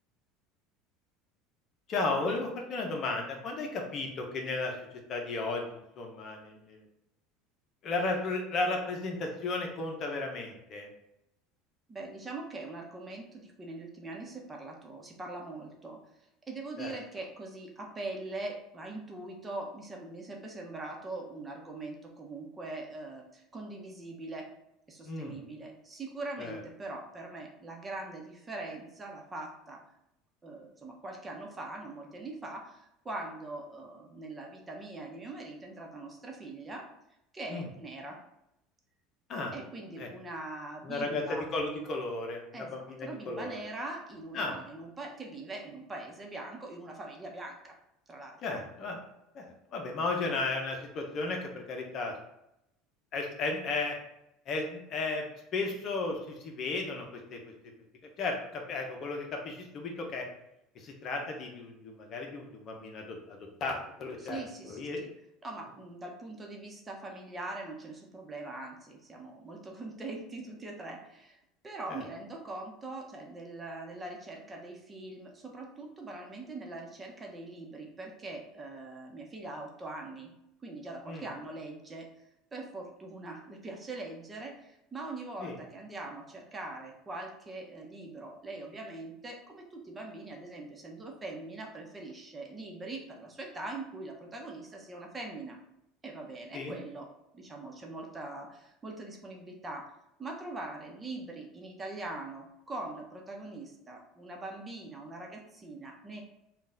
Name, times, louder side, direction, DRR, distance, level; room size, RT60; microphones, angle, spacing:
voice 1, 1.9-6.8 7.8-10.9 16.8-17.0 25.0-25.4 26.4-26.6 37.5-37.7 39.3-39.5 40.0-40.1 40.8-43.6 44.3-44.6 48.4-49.0 49.3-49.4 49.7-52.1 53.1-54.0 54.5-55.2 55.5-57.4 58.2-60.3 60.7-65.0 71.9-72.0 81.1-81.2 85.4-85.5 96.5-96.8, left 3 dB, 50° left, 2 dB, 0.8 m, -34 dB
voice 2, 11.9-16.0 16.5-24.5 24.9-29.8 30.4-36.9 37.3-38.2 39.5-41.4 42.5-47.7 48.1-48.6 64.2-65.1 65.4-71.4 71.6-80.3 80.6-82.1 82.5-95.6 96.0-97.1 97.3-99.9 100.2-106.2, right 2 dB, 20° right, 0 dB, 1.0 m, -42 dB
3.8 x 2.5 x 3.9 m, 0.82 s
hypercardioid pair, 80°, 0 cm